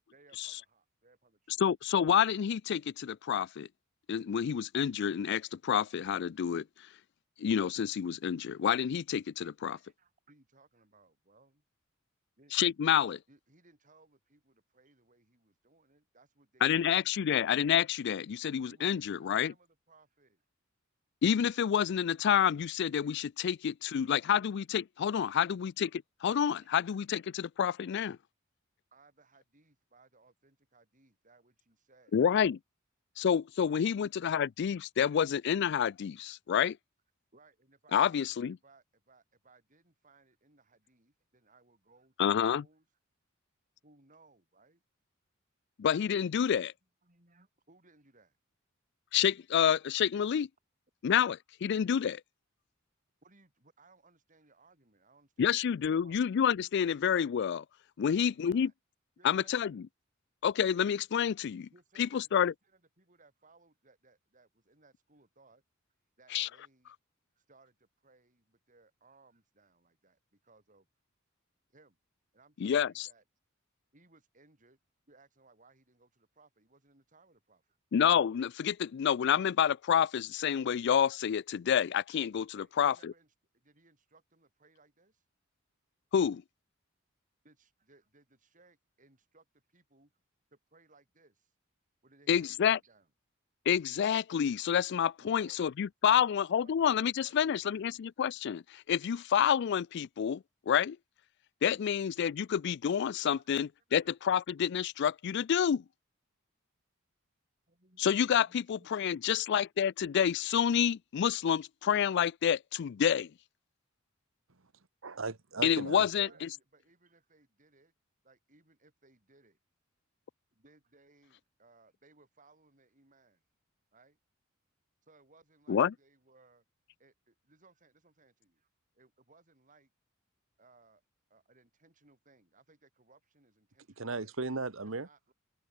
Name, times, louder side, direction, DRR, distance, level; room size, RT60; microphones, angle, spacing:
voice 1, 0.1-1.6 9.4-11.6 12.4-12.7 13.3-17.0 18.7-20.4 25.2-25.6 26.6-26.7 28.9-32.2 33.6-33.9 37.3-42.9 43.8-44.8 47.0-48.4 53.2-56.2 58.0-58.7 59.2-59.8 61.7-65.6 66.2-66.9 67.3-70.9 71.7-72.0 72.3-73.2 73.9-74.8 75.1-77.8 82.6-85.2 87.4-90.1 90.5-91.5 92.0-93.1 95.2-95.8 96.0-96.8 97.2-98.0 103.3-103.5 103.9-104.1 107.7-108.9 115.8-117.9 118.2-119.6 120.5-123.4 123.9-124.2 125.0-126.6 127.0-128.7 128.9-129.9 130.6-131.0 131.3-134.3 135.0-135.3, right 3 dB, 40° right, 6.6 m, -64 dB
voice 2, 1.6-3.7 4.1-6.6 7.4-9.8 12.5-13.2 16.6-19.5 21.2-28.2 32.1-32.6 33.2-36.8 37.9-38.6 42.2-42.6 45.8-46.7 49.1-50.5 51.0-52.2 55.4-57.6 58.0-58.7 59.2-59.8 60.4-61.7 62.0-62.5 66.3-66.5 72.6-73.1 77.9-83.1 86.1-86.4 92.3-92.8 93.7-101.0 101.6-105.8 108.0-113.3 115.6-116.5 125.7-125.9, left 8 dB, 55° left, 0.3 m, -28 dB
voice 3, 115.0-116.3 134.0-135.1, right 3 dB, 75° right, 1.4 m, -37 dB
open air
head